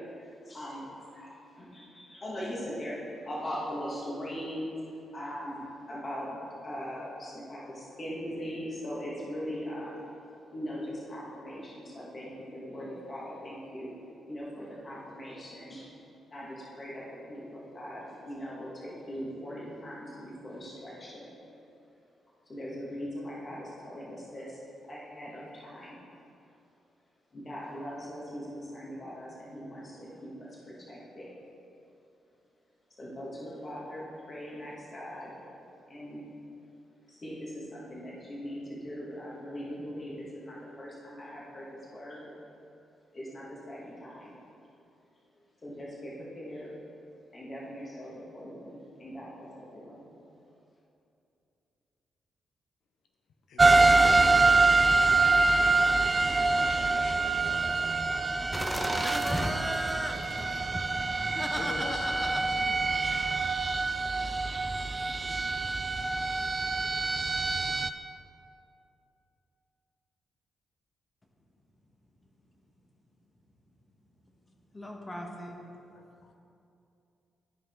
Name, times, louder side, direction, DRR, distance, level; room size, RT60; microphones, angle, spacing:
voice 1, 0.5-3.0 3.2-4.7 5.1-6.4 6.6-10.0 10.5-13.9 14.3-15.9 16.3-21.3 22.5-24.6 24.9-26.0 27.3-31.3 33.0-35.3 35.9-36.2 37.1-42.3 43.1-44.4 45.6-46.7 47.3-50.1, equal, 40° left, -5 dB, 1.9 m, -40 dB
voice 2, 53.5-55.8 56.3-57.8 58.1-59.5 60.4-63.4 75.9-76.3, left 3 dB, 75° left, 4 dB, 0.9 m, -48 dB
sound 1, 53.6-67.9, right 3 dB, 35° right, 0.4 m, -25 dB
sound 2, 58.5-63.7, equal, 5° left, 0.7 m, -35 dB
voice 3, 74.7-75.5, equal, 25° left, 0 dB, 1.4 m, -40 dB
12.5 x 5.1 x 3.8 m, 2.7 s
cardioid pair, 65°, 0 cm